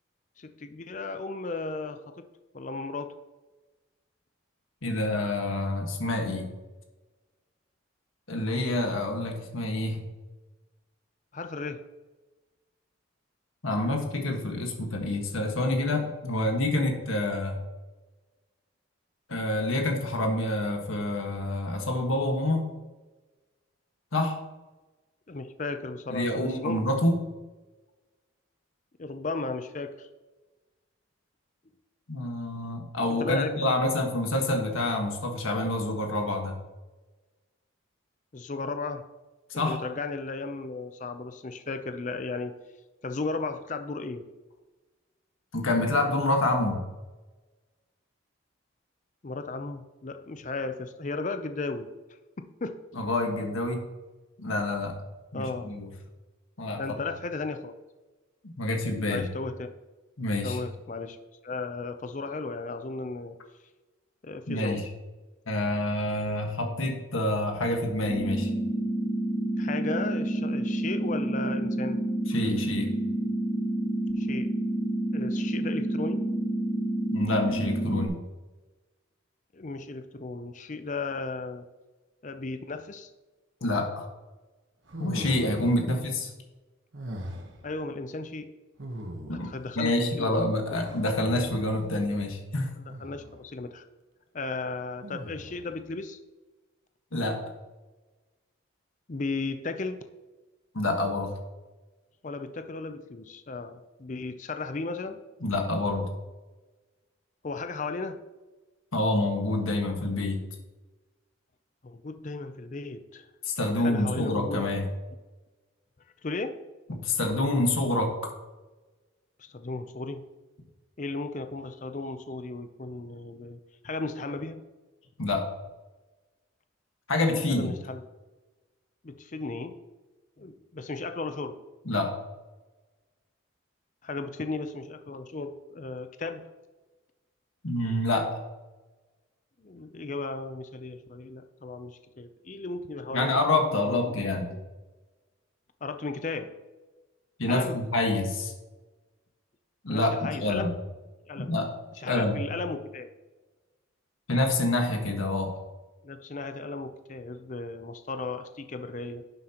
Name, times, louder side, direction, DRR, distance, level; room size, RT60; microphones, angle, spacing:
voice 1, 0.4-2.2 2.5-3.1 11.3-11.8 25.3-26.8 29.0-30.1 33.2-33.9 38.3-39.0 39.5-42.5 43.0-44.2 49.2-51.9 52.4-52.7 55.3-55.7 56.8-57.7 59.1-59.7 60.4-61.2 61.4-63.3 64.2-64.8 69.6-72.0 74.2-74.5 75.1-76.2 79.5-81.6 82.2-83.1 85.8-85.9 87.6-88.5 89.4-90.5 93.0-93.8 94.3-96.2 99.1-100.0 102.2-105.2 107.4-108.2 111.8-113.3 113.8-114.7 116.2-116.6 119.4-120.2 121.0-124.6 127.5-128.0 129.0-129.7 130.4-131.6 134.0-136.4 137.8-138.0 139.6-144.6 145.8-146.5 147.5-147.8 149.9-150.7 151.3-151.5 152.0-153.1 156.0-159.2, left 3 dB, 40° left, 8 dB, 0.5 m, -35 dB
voice 2, 4.8-6.5 8.3-10.0 13.6-17.6 19.3-22.7 24.1-24.4 26.1-27.3 32.1-36.6 39.5-39.8 45.5-46.8 52.9-53.8 54.4-54.9 55.3-55.9 56.6-56.8 58.4-59.3 60.2-60.6 64.5-64.8 65.5-68.5 72.3-72.9 77.1-78.2 83.6-84.1 85.0-86.3 89.3-89.5 89.7-92.7 97.1-97.4 100.7-101.3 105.4-106.1 108.9-110.4 113.4-114.8 116.9-118.3 125.2-125.5 127.1-127.7 131.8-132.1 137.6-138.4 143.1-144.5 147.4-148.5 149.8-150.7 151.4-151.7 152.0-152.4 154.3-155.5, left 1 dB, 85° left, 3 dB, 1.5 m, -27 dB
sound 1, 68.1-78.1, right 1 dB, 15° left, 1.4 m, -29 dB
sound 2, 84.9-85.8 86.9-87.6 88.8-89.6 90.8-91.8 92.9-93.4 95.0-95.7, right 1 dB, 65° right, 1.2 m, -40 dB
10.5 x 7.8 x 2.9 m, 1.2 s
head